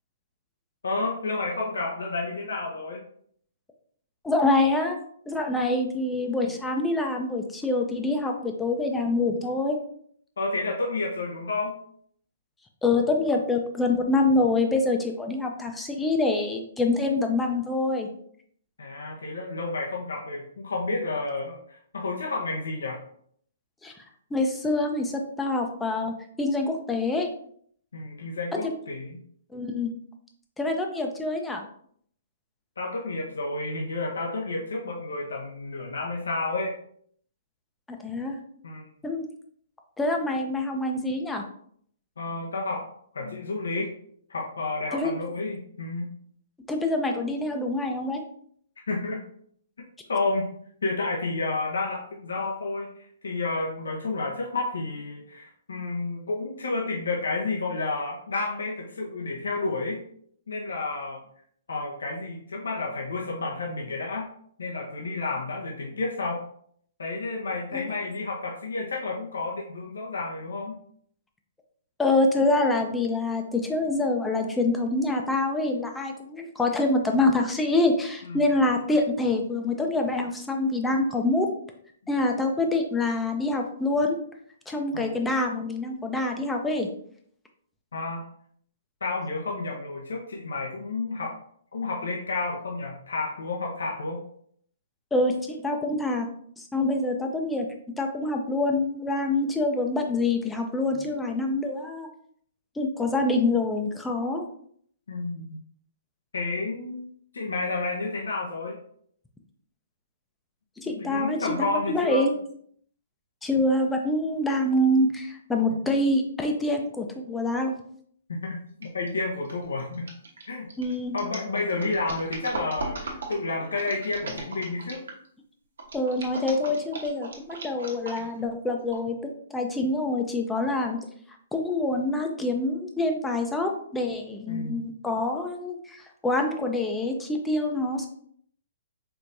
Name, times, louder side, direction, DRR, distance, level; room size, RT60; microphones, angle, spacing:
voice 1, 0.8-3.0 10.4-11.8 18.8-23.0 27.9-29.2 32.8-36.8 38.6-38.9 42.2-43.9 44.3-46.1 48.9-49.2 50.1-50.5 50.8-60.0 60.5-61.2 61.7-64.3 64.6-66.5 67.0-70.8 78.2-78.4 84.9-85.2 87.9-88.3 89.0-91.4 91.7-94.2 105.1-105.6 106.3-108.8 110.8-112.3 118.3-120.1 120.5-120.7 121.1-125.1 134.5-134.9, left 3 dB, 90° left, -1 dB, 0.9 m, -30 dB
voice 2, 4.2-5.0 5.3-9.8 12.8-18.1 23.8-23.9 24.3-27.3 28.6-28.8 29.5-29.9 30.6-31.6 37.9-38.4 39.0-39.2 40.0-41.4 44.9-45.1 46.7-48.2 67.7-67.9 72.0-81.5 82.1-84.2 84.7-86.9 95.1-96.3 96.7-97.7 98.0-102.1 102.8-104.4 110.8-112.3 113.4-117.7 120.8-121.1 125.9-131.0 131.5-138.1, left 2 dB, 5° left, 3 dB, 0.5 m, -26 dB
sound 1, 118.8-119.1 119.4-125.3 125.8-128.5 128.9-129.0, right 3 dB, 90° right, 1.1 m, -38 dB
4.7 x 3.3 x 2.6 m, 0.62 s
hypercardioid pair, 150°, 0 cm